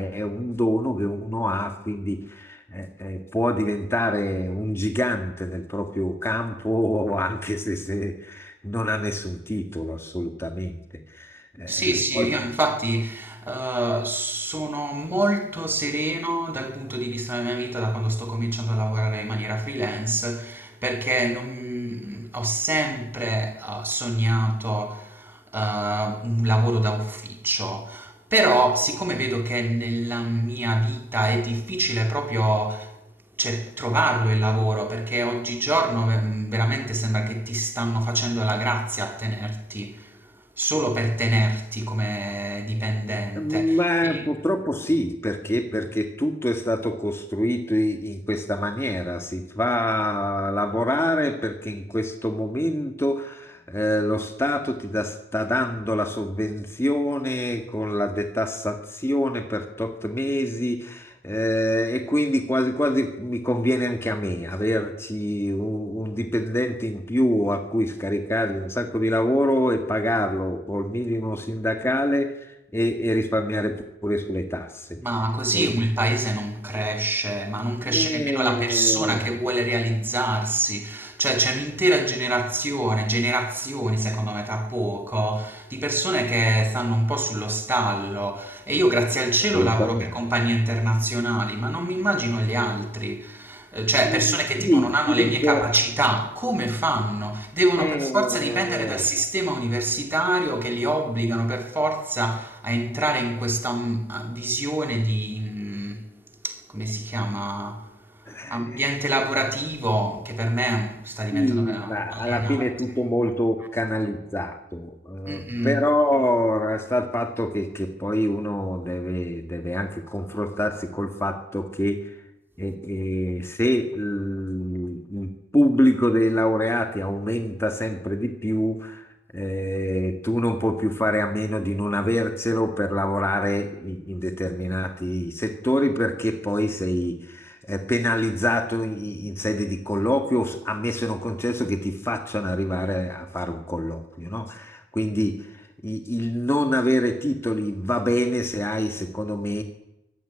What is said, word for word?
è un dono che uno ha, quindi eh, eh, può diventare un gigante nel proprio campo anche se, se non ha nessun titolo, assolutamente. Sì, Eh, sì, io poi, infatti eh, sono molto sereno dal punto di vista della mia vita da quando sto cominciando a lavorare in maniera freelance, perché non- ho sempre eh, sognato eh, un lavoro da ufficio, però siccome vedo che nella mia vita è difficile proprio cioè, trovarlo il lavoro, perché oggigiorno ve- veramente sembra che ti stanno facendo la grazia a tenerti, solo per tenerti come dipendente. ma E purtroppo sì, perché? Perché tutto è stato costruito i- in questa maniera, si fa lavorare perché in questo momento eh, lo Stato ti dà- sta dando la sovvenzione con la detassazione per tot mesi, eh, e quindi quasi quasi mi conviene anche a me averci un, un dipendente in più a cui scaricare un sacco di lavoro e pagarlo col minimo sindacale e, e risparmiare pure sulle tasse. Ma così il Eh, paese non cresce, ma non cresce nemmeno la persona che eh, vuole realizzarsi. Cioè c'è un'intera generazione, generazioni secondo me tra poco, di persone che stanno un po' sullo stallo. E io grazie al cielo lavoro per Assolutamente. compagnie internazionali, ma non mi immagino gli altri. Eh, Cioè persone che tipo non Sì, hanno le mie dico, capacità, come fanno? Devono per forza dipendere dal eh, sistema universitario che li obbligano per forza a entrare in questa mm, visione di, mm, come si chiama, ambiente lavorativo che per me sta diventando Sì, vera- ma alla fine è alienante. tutto molto canalizzato, eh, Mm-mm. però resta il fatto che, che poi uno deve, deve anche confrontarsi col fatto che eh, eh, se il, il pubblico dei laureati aumenta sempre di più, eh, tu non puoi più fare a meno di non avercelo per lavorare in, in determinati settori perché poi sei eh, penalizzato in, in sede di colloquio, ammesso e non concesso che ti facciano arrivare a fare un colloquio, no? Quindi i- il non avere titoli va bene se hai, secondo me,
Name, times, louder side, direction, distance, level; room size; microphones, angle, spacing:
voice 1, 0.0-10.7 11.1-11.9 12.1-12.3 43.3-73.8 74.0-75.0 75.5-75.8 77.9-79.2 89.5-90.1 94.1-94.2 94.6-95.7 97.8-99.0 108.3-108.9 111.3-122.1 122.6-129.1 129.3-149.6, left 1 dB, 15° left, 1.8 m, -25 dB
voice 2, 11.7-32.9 33.4-40.2 40.6-44.2 75.0-106.1 106.4-107.9 108.2-112.7 115.3-115.8, right 1 dB, 10° right, 2.5 m, -25 dB
24.0 x 18.5 x 10.0 m
head